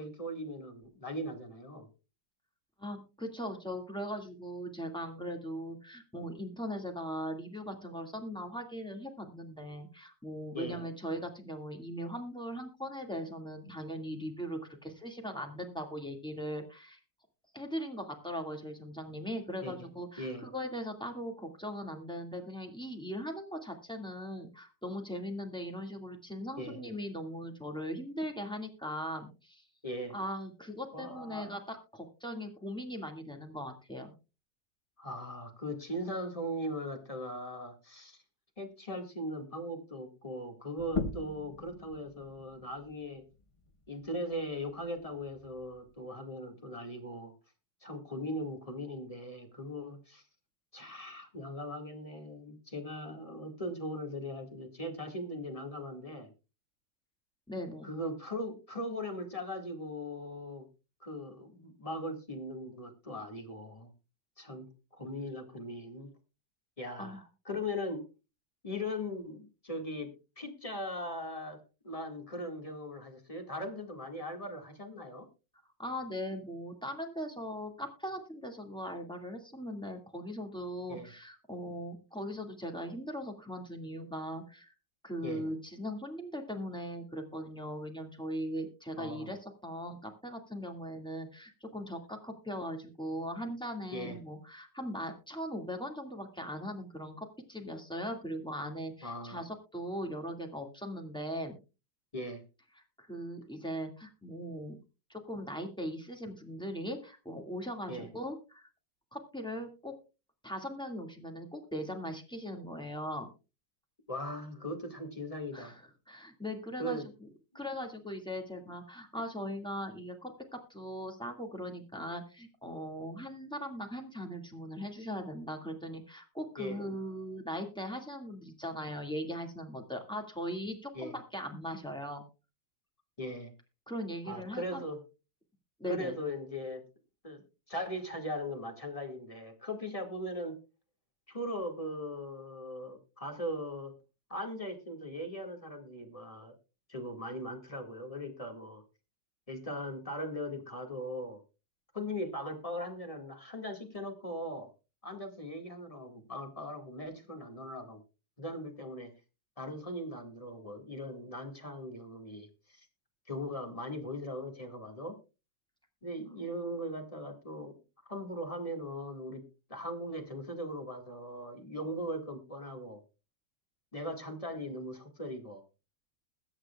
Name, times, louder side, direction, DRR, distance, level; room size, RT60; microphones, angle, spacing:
voice 1, 0.0-1.9 10.5-10.8 19.6-19.9 20.2-20.4 26.6-26.8 29.8-30.1 30.9-31.6 35.0-38.2 38.6-43.2 43.9-47.3 47.8-50.2 50.7-56.3 57.8-60.7 61.0-63.9 64.4-66.1 66.8-68.1 68.6-75.3 80.9-81.1 85.2-85.4 89.0-89.3 93.9-94.2 99.0-99.4 102.1-102.4 107.9-108.1 114.1-115.7 116.8-117.1 126.6-126.8 130.9-131.2 133.2-133.5 134.2-135.0 135.9-136.8 137.2-137.4 137.7-140.6 141.3-143.9 144.3-146.5 146.9-148.8 149.5-151.4 151.9-154.7 155.0-158.0 158.4-159.1 159.6-162.9 163.3-165.2 166.0-167.8 168.1-169.4 169.7-173.0 173.9-175.6, equal, 20° left, 3 dB, 2.0 m, -39 dB
voice 2, 2.8-17.0 17.5-29.7 30.1-34.1 57.5-57.9 67.0-67.2 75.8-84.7 85.0-101.6 102.7-104.8 105.1-108.7 109.1-109.9 110.4-113.3 115.5-115.8 116.1-117.0 117.5-132.2 133.9-134.8 135.8-136.2, equal, 5° left, 2 dB, 1.9 m, -39 dB
sound 1, 40.8-46.0, left 3 dB, 40° left, 0.4 m, -42 dB
21.5 x 8.0 x 2.4 m, 0.30 s
omnidirectional pair, 1.9 m